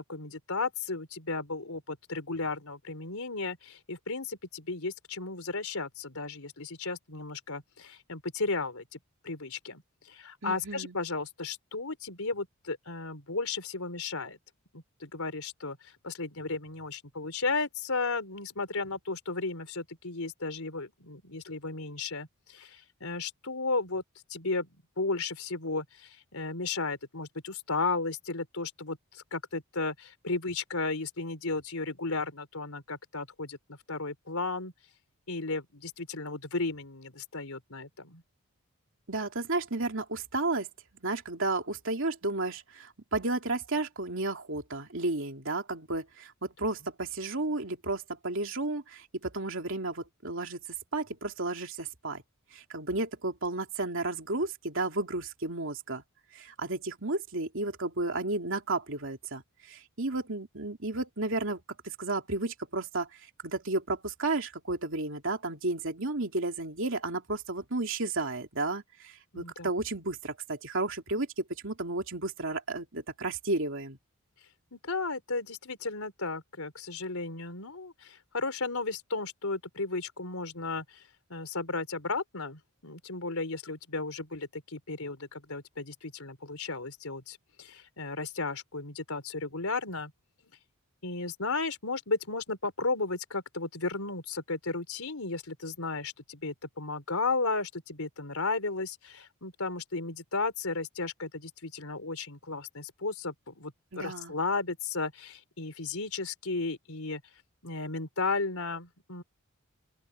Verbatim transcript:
такой медитации, у тебя был опыт регулярного применения, и, в принципе, тебе есть к чему возвращаться, даже если сейчас ты немножко, э, потерял эти привычки. А скажи, Мгм. пожалуйста, что тебе вот, э, больше всего мешает? М, ты говоришь, что последнее время не очень получается, несмотря на то, что время все-таки есть, даже его, м, если его меньше. Э, что вот тебе больше всего, э, мешает? Это может быть усталость или то, что вот как-то эта привычка, если не делать ее регулярно, то она как-то отходит на второй план, или действительно вот времени недостает на это? Да, ты знаешь, наверное, усталость, знаешь, когда устаешь, думаешь, поделать растяжку неохота, лень, да, как бы вот просто посижу или просто полежу, и потом уже время вот ложиться спать, и просто ложишься спать. Как бы нет такой полноценной разгрузки, да, выгрузки мозга от этих мыслей, и вот как бы они накапливаются. И вот, н- н- и вот, наверное, как ты сказала, привычка просто, когда ты ее пропускаешь какое-то время, да, там день за днем, неделя за неделей, она просто вот, ну, исчезает, да, Вы Да. как-то очень быстро, кстати. Хорошие привычки почему-то мы очень быстро ра- э, так растериваем. Да, это действительно так, э, к сожалению. Но хорошая новость в том, что эту привычку можно э, собрать обратно. М, Тем более, если у тебя уже были такие периоды, когда у тебя действительно получалось делать э, растяжку и медитацию регулярно. И знаешь, может быть, можно попробовать как-то вот вернуться к этой рутине, если ты знаешь, что тебе это помогало, что тебе это нравилось. М, Потому что и медитация, и растяжка — это действительно очень классный способ вот Да. расслабиться и физически, и э, ментально.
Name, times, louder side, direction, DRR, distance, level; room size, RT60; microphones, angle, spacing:
voice 1, 0.0-9.0 9.2-14.4 14.7-15.8 16.0-24.0 24.3-34.7 35.3-38.2 69.3-69.7 74.7-81.0 81.3-90.1 91.0-107.2 107.6-109.2, left 3 dB, 75° left, 3.9 m, -34 dB
voice 2, 10.4-11.0 39.1-40.7 41.0-50.6 50.9-52.2 52.5-56.0 56.3-74.0 103.9-104.4, right 2 dB, 60° right, 3.0 m, -33 dB
open air
head